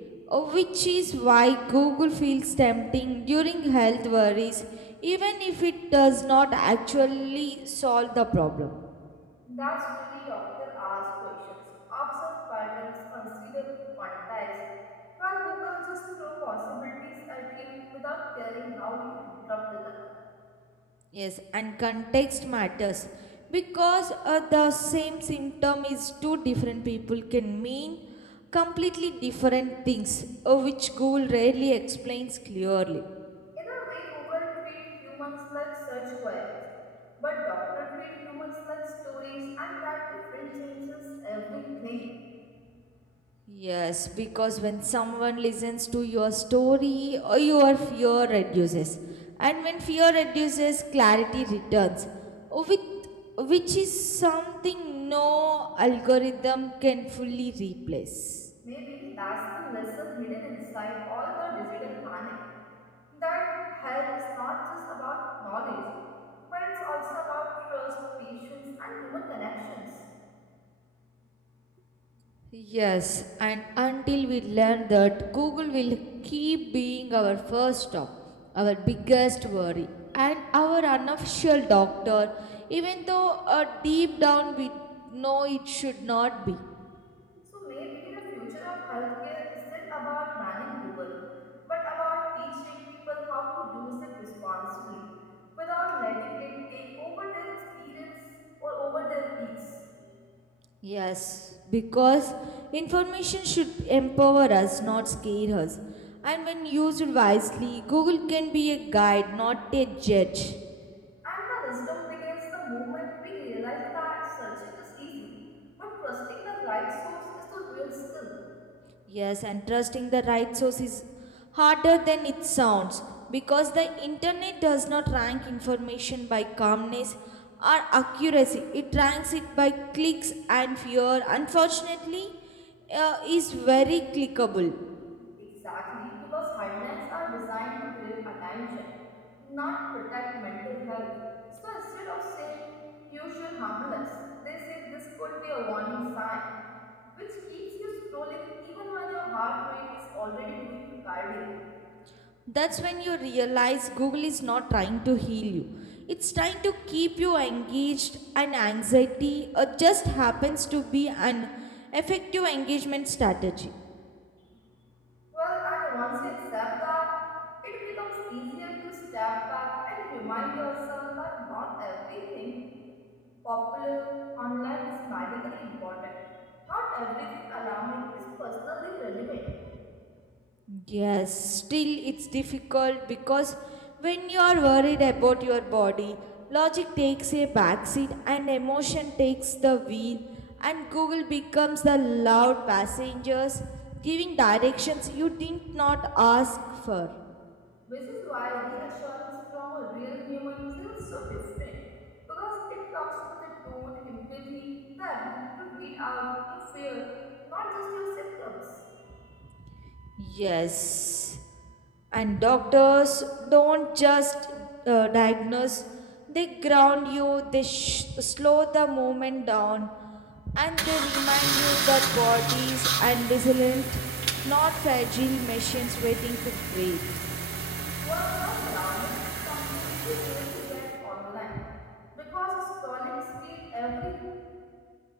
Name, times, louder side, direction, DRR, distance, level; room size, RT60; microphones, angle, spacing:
voice 1, 0.3-4.6 5.0-8.7 21.1-23.1 23.5-28.0 28.5-33.0 43.5-48.9 49.4-52.1 52.5-52.8 53.4-58.1 72.5-78.1 78.5-79.9 80.1-84.7 85.1-86.6 100.8-102.3 102.7-105.7 106.2-110.6 119.1-121.0 121.5-123.0 123.3-127.1 127.6-132.3 132.9-134.7 152.5-155.6 156.2-158.1 158.4-161.5 161.9-163.7 180.7-183.6 184.0-186.2 186.5-190.2 190.6-193.6 194.0-197.1 210.2-211.4 212.1-215.8 216.3-219.9 220.5-224.0 224.4-227.2, right 4 dB, 35° right, 13 dB, 0.4 m, -25 dB
voice 2, 9.5-11.6 11.9-14.6 15.2-20.0 33.6-36.6 37.2-42.0 58.2-58.3 58.6-62.4 63.1-65.8 66.5-69.9 80.1-80.2 87.5-91.2 91.7-95.0 95.6-98.2 98.6-99.6 100.0-100.1 111.2-115.4 115.8-118.4 135.2-138.9 139.4-141.1 141.6-142.7 143.0-146.5 147.1-151.5 164.5-164.6 165.3-167.3 167.6-172.6 173.4-174.1 174.4-176.1 176.7-179.5 197.9-201.8 202.3-204.7 205.0-207.1 207.4-209.0 228.0-231.6 232.1-234.2, left 1 dB, 20° left, -5 dB, 3.6 m, -35 dB
sound 1, 220.8-230.9, right 6 dB, 65° right, 0.7 m, -30 dB
18.0 x 17.0 x 2.7 m, 2.1 s
head